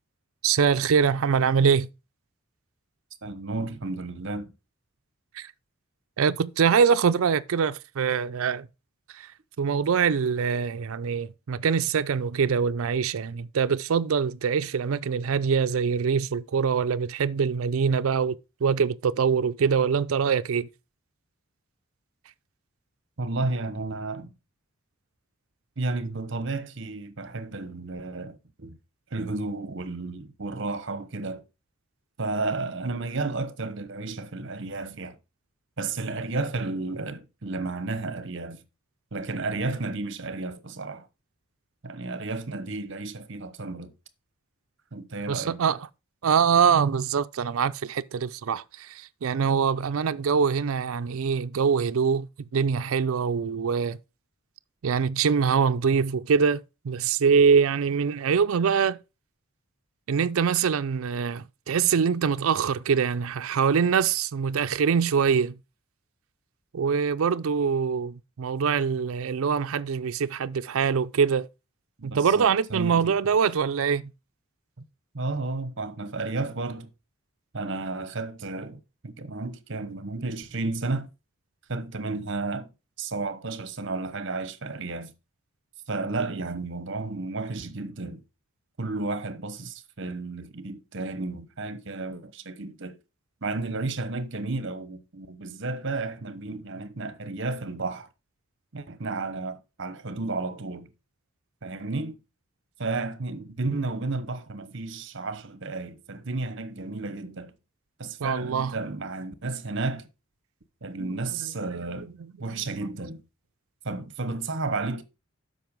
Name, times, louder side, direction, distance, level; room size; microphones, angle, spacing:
voice 1, 0.4-1.9 5.4-5.5 6.2-8.7 9.1-9.3 9.6-18.4 18.6-20.7 45.3-45.8 46.2-52.3 52.5-54.0 54.8-59.0 60.1-65.5 66.7-71.5 72.0-74.0 108.2-108.8 111.0-111.1 111.4-111.5 112.5-112.6, right 6 dB, 80° right, 0.4 m, -24 dB
voice 2, 3.2-4.5 23.2-24.3 25.8-28.8 29.1-31.4 32.2-35.2 35.8-38.6 39.1-41.1 41.8-43.9 44.9-45.6 72.0-73.1 75.1-76.9 77.5-81.1 81.7-82.7 83.0-85.1 85.9-88.2 88.8-93.0 93.4-98.1 98.7-100.9 101.6-102.2 102.8-107.5 108.0-110.1 110.8-112.1 112.4-113.2 113.8-115.0, right 3 dB, 55° right, 1.0 m, -32 dB
7.7 x 5.6 x 5.2 m
head